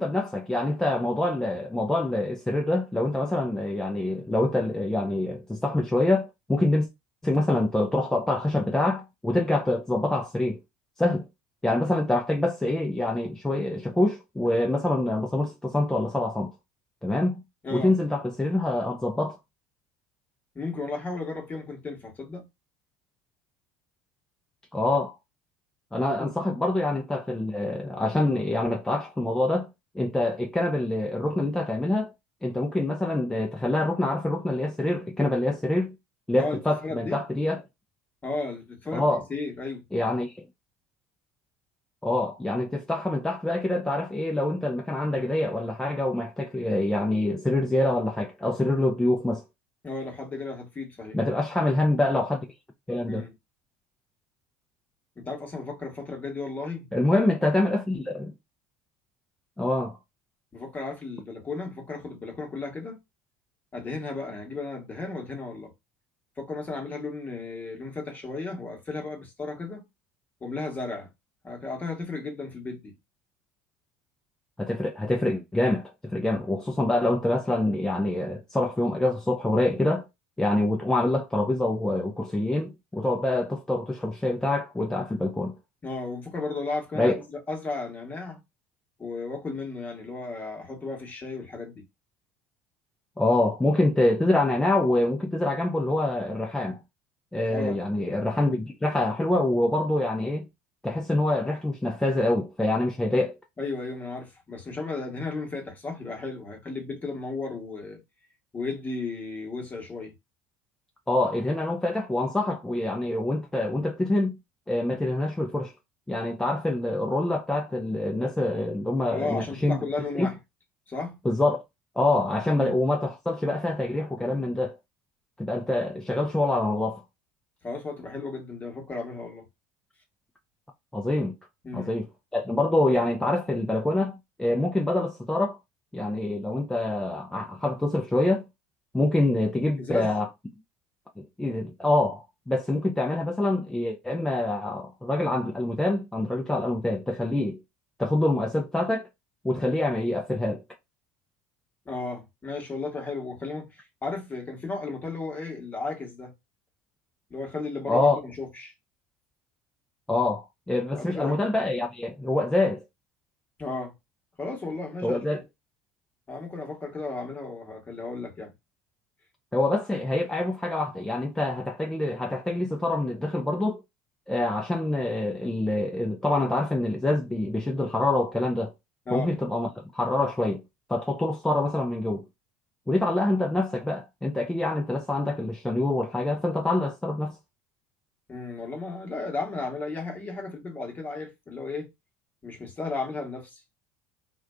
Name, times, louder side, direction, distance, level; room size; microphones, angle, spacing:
voice 1, 0.0-6.9 7.2-10.6 11.0-11.3 11.6-16.5 17.0-17.4 17.7-19.4 24.7-25.1 25.9-29.7 29.9-32.1 32.4-35.9 36.3-37.6 38.9-39.2 39.9-40.4 42.0-49.4 51.1-52.5 52.9-53.2 56.9-58.3 59.6-60.0 74.6-80.0 80.4-85.6 87.0-87.2 93.2-96.8 97.3-100.5 100.8-103.3 111.1-114.4 114.7-115.7 116.1-119.8 120.2-120.3 121.2-121.6 122.0-124.8 125.4-127.0 130.9-131.3 131.7-132.1 132.3-135.6 135.9-138.4 138.9-140.3 141.2-147.6 148.0-149.1 149.4-150.6 157.9-158.2 160.1-162.8 165.0-165.4 169.5-173.8 174.3-178.7 179.1-180.6 180.9-182.2 182.9-187.4, left 2 dB, 10° left, 0.5 m, -26 dB
voice 2, 20.5-22.4 26.2-26.3 36.4-37.2 38.2-39.8 49.8-51.2 53.1-53.3 55.2-56.9 60.5-63.0 63.7-65.7 66.4-69.8 70.4-71.1 71.4-72.9 85.8-88.4 89.0-91.8 97.5-97.8 103.6-108.0 108.5-110.1 119.1-120.4 120.9-121.2 122.5-122.7 127.6-129.5 131.6-131.9 139.7-140.1 151.9-156.3 157.3-158.7 160.9-161.4 163.6-163.9 164.4-165.2 166.3-168.5 179.1-179.3 188.3-191.9 192.4-193.6, left 3 dB, 25° left, 1.0 m, -34 dB
2.4 x 2.2 x 2.3 m
hypercardioid pair, 80°, 6 cm